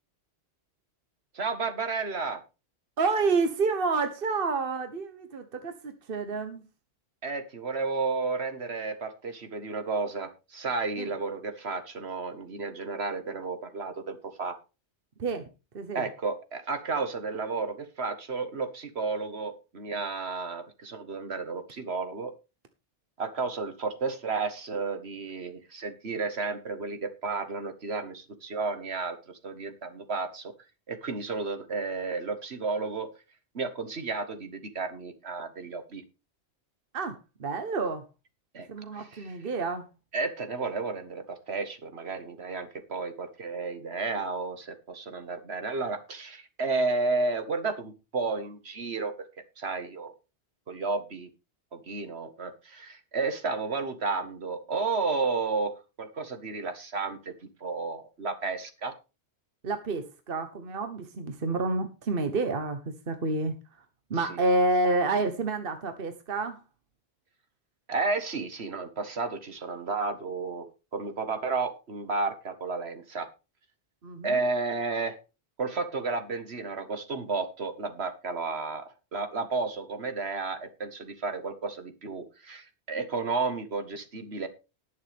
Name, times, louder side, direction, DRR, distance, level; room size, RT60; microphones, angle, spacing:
voice 1, 1.3-2.4 7.2-14.6 16.0-22.3 23.2-29.2 29.4-30.5 30.9-33.1 33.5-36.0 38.5-38.7 38.9-39.3 40.1-49.1 49.6-50.1 50.7-51.3 51.7-55.7 56.0-57.2 57.6-58.9 64.3-64.4 67.9-70.7 70.9-73.3 74.2-75.2 75.6-84.5, right 4 dB, 75° right, 8 dB, 1.9 m, -32 dB
voice 2, 3.0-6.7 11.0-11.1 15.2-15.5 15.7-16.1 36.9-38.0 38.7-39.9 59.6-62.8 63.1-63.8 64.1-66.6 74.0-74.4, right 3 dB, 60° right, 8 dB, 1.4 m, -29 dB
19.0 x 6.8 x 3.5 m, 0.29 s
omnidirectional pair, 1.1 m